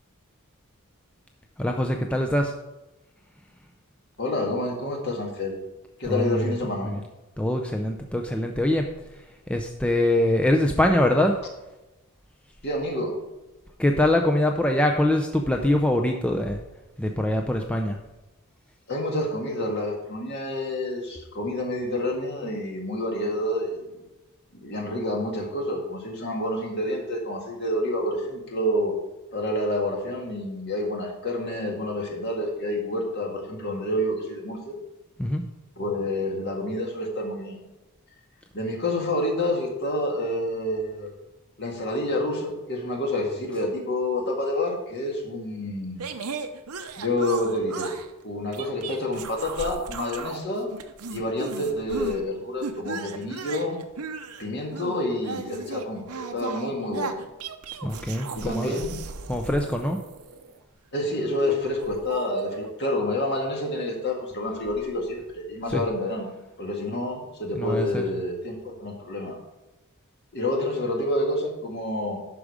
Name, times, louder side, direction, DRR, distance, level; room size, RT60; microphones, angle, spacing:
voice 1, 1.6-2.5 6.0-6.5 6.8-7.0 7.4-8.9 9.5-11.4 13.8-16.6 17.0-18.0 35.2-35.4 57.8-58.8 59.3-60.0 65.7-65.8 67.5-68.0, left 1 dB, 5° left, 3 dB, 0.5 m, -23 dB
voice 2, 4.2-5.5 6.0-7.0 12.6-13.1 18.9-23.9 24.6-28.9 29.3-34.8 35.8-37.6 38.5-41.1 41.6-46.0 47.0-47.9 48.2-50.7 51.1-53.8 54.4-57.2 58.3-59.0 60.9-66.3 66.6-69.3 70.3-72.2, left 1 dB, 50° left, 0 dB, 2.0 m, -28 dB
sound 1, 46.0-48.1 48.5-50.4 50.7-52.2 52.6-60.6 61.3-62.7, right 4 dB, 85° right, 0.8 m, -36 dB
11.5 x 4.9 x 4.9 m, 1.0 s
head